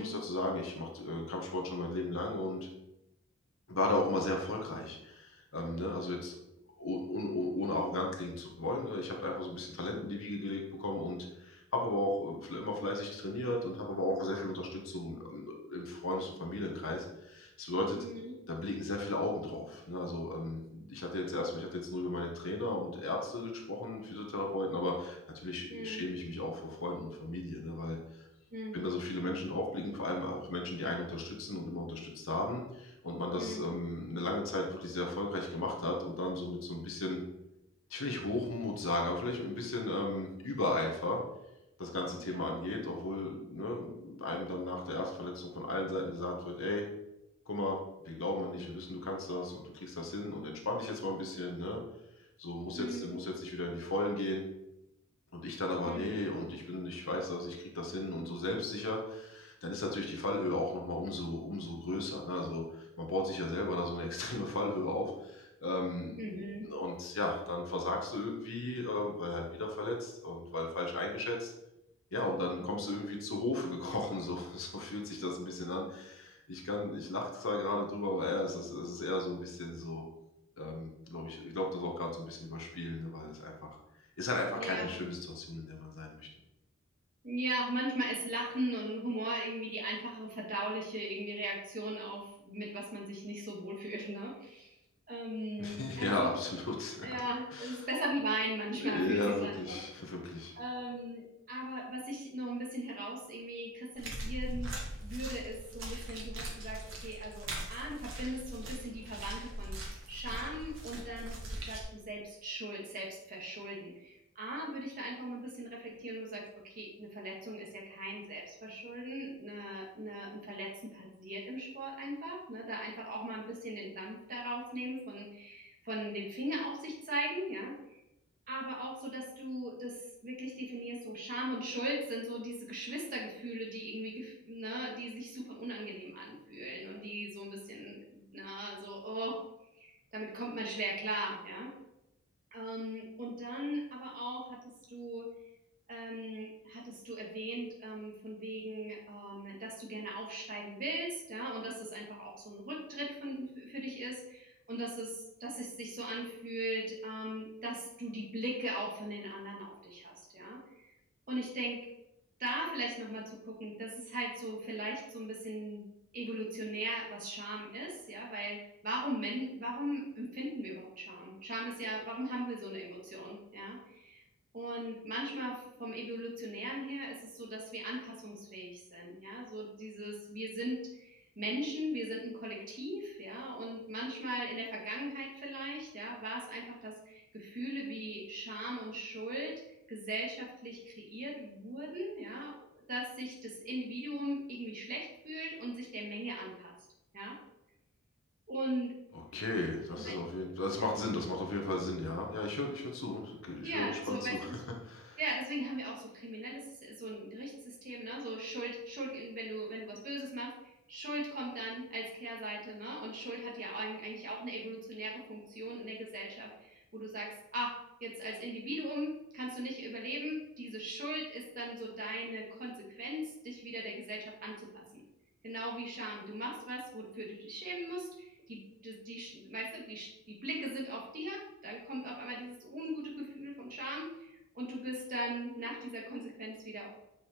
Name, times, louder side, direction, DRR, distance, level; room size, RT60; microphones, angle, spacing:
voice 1, 0.0-2.7 3.7-6.4 6.8-18.0 18.5-28.0 28.7-37.2 37.9-41.2 41.8-46.8 47.5-47.8 48.0-51.8 52.4-54.4 55.3-66.2 66.6-71.5 72.1-80.0 80.6-83.5 84.2-86.3 95.6-97.1 97.5-97.7 98.8-100.5 199.1-204.4 204.9-205.2, left 2 dB, 85° left, 1 dB, 1.3 m, -35 dB
voice 2, 17.9-18.4 25.7-26.1 28.5-28.8 33.4-33.7 42.2-42.4 52.8-53.2 55.8-56.2 66.2-66.7 72.6-72.7 75.2-75.5 84.5-84.9 87.2-94.8 95.1-96.4 97.0-99.8 100.6-104.7 105.0-128.0 128.5-139.4 139.8-141.7 142.5-144.6 144.9-145.3 145.9-160.9 161.3-161.8 162.4-165.8 166.1-168.6 168.8-174.2 174.5-189.5 189.9-192.5 192.9-196.7 197.1-197.4 198.5-198.9 200.0-200.2 203.6-204.6 205.2-217.7 218.0-225.0 225.4-236.9, right 1 dB, 40° right, -2 dB, 2.0 m, -39 dB
sound 1, 104.0-111.8, right 1 dB, 75° right, 1.9 m, -41 dB
6.7 x 5.4 x 4.4 m, 0.85 s
head